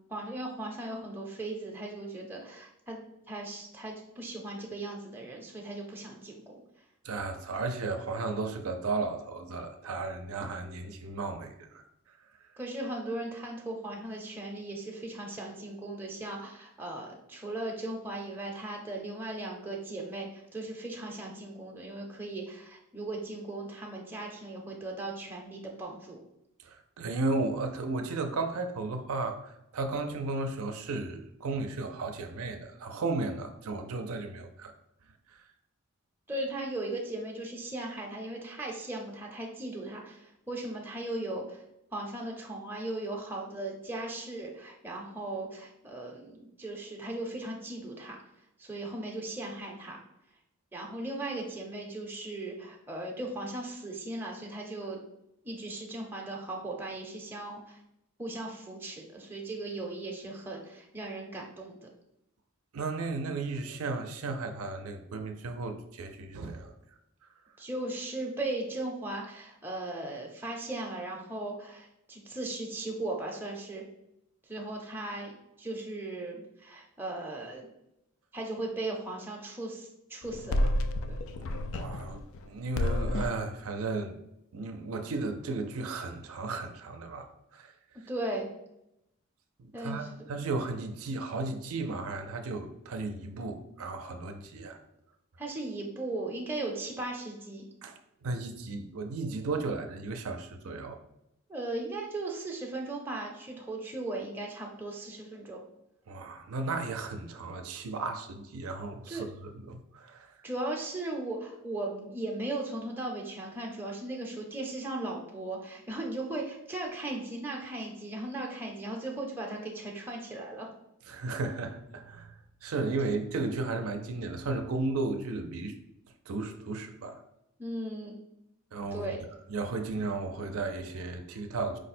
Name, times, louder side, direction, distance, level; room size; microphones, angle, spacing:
voice 1, 0.1-6.5 12.6-26.2 36.3-41.6 41.9-48.2 48.6-50.0 50.7-55.0 55.4-57.8 58.2-61.8 67.6-73.8 74.5-77.7 78.3-80.7 81.1-81.2 88.1-88.5 89.7-90.3 95.4-97.7 101.5-105.6 109.1-109.3 110.4-120.7 123.0-123.1 127.6-128.2 128.9-129.2, right 2 dB, 10° right, 0.6 m, -37 dB
voice 2, 7.0-11.8 26.6-34.7 35.3-35.4 62.7-66.7 81.4-84.2 84.5-87.7 89.6-90.0 90.3-94.8 97.8-97.9 98.2-101.0 106.1-110.3 121.1-122.3 122.6-125.7 126.3-127.2 128.7-129.1 129.5-131.8, right 3 dB, 75° right, 0.5 m, -34 dB
sound 1, 80.2-82.5 82.8-83.5, left 1 dB, 65° left, 0.3 m, -30 dB
4.8 x 2.1 x 4.2 m
head